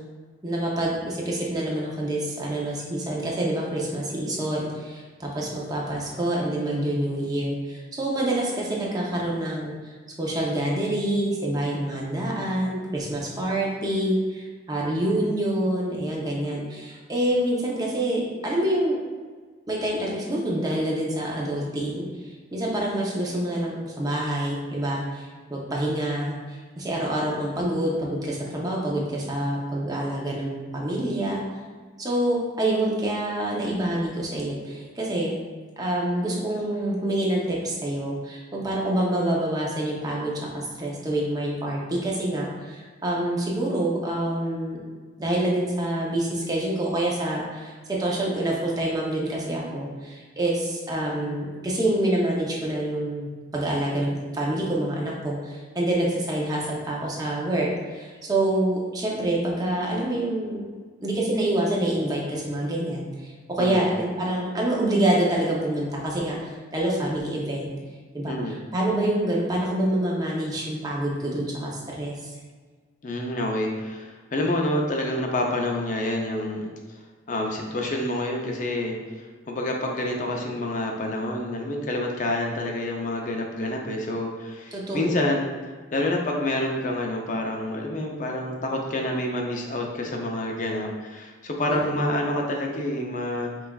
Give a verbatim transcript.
na mapag-isip-isip na naman ako this ano na season kasi 'di ba Christmas season, tapos magpapasko and then magne-New Year. So madalas kasi nagkakaroon ng social gatherings, 'di ba, yung mga handaan, Christmas party, ah, reunion, ayan ganyan. Eh, minsan kasi alam mo yung may time talaga siguro dahil na din sa adulting, minsan parang mas gusto mo na lang sa bahay, 'di ba? Magpahinga, kasi araw-araw kang pagod, pagod ka sa trabaho, pagod ka sa pag-aalaga ng pamilya. So, ayun kaya naibahagi ko sa'yo. Kasi, um, gusto kong humingi ng tips sa'yo kung paano ko ba mababawasan yung pagod tsaka stress tuwing may party. Kasi nga, um, siguro, um, dahil na din sa busy schedule ko, kaya sa sitwasyon ko na full-time mom din kasi ako, is, um, kasi mina-manage ko na yung pag-aalaga ng family ko, mga anak ko, and then nagsa-side hustle pa ako sa work. So, siyempre pagka alam mo yung hindi kasi naiiwasan nai-invite ka sa mga ganyan o kaya parang ano obligado talagang pumunta kasi nga lalo family event, 'di ba? Mm. Paano ba yung gano'n, paano ko ba mama-manage yung pagod ko dun tsaka stress? Hmm, okey. Alam mo 'no, talagang napapanahon nga 'yan yung, um, sitwasyon mo ngayon kasi kumbaga 'pag ganito kasing mga panahon, alam mo yun, kalawa't kanan talaga yung mga ganap-ganap, eh. So, Totoo. minsan lalo na 'pag meron kang ano, parang alam mo yun, parang takot ka na may ma-miss out ka sa mga ganap. So, parang Mm. maano ka talaga, eh, ma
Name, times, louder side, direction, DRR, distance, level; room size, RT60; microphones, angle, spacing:
voice 1, 0.4-9.9 10.2-19.0 19.7-22.0 22.5-31.4 32.0-35.3 35.8-44.8 45.2-53.3 53.5-60.6 61.0-67.7 68.1-72.3 84.7-85.3 91.7-92.1, right 1 dB, 20° right, -4 dB, 0.6 m, -26 dB
voice 2, 68.3-68.6 73.0-77.0 77.3-85.5 85.9-93.5, left 1 dB, 40° left, 1 dB, 0.5 m, -28 dB
5.4 x 2.4 x 2.3 m, 1.5 s
head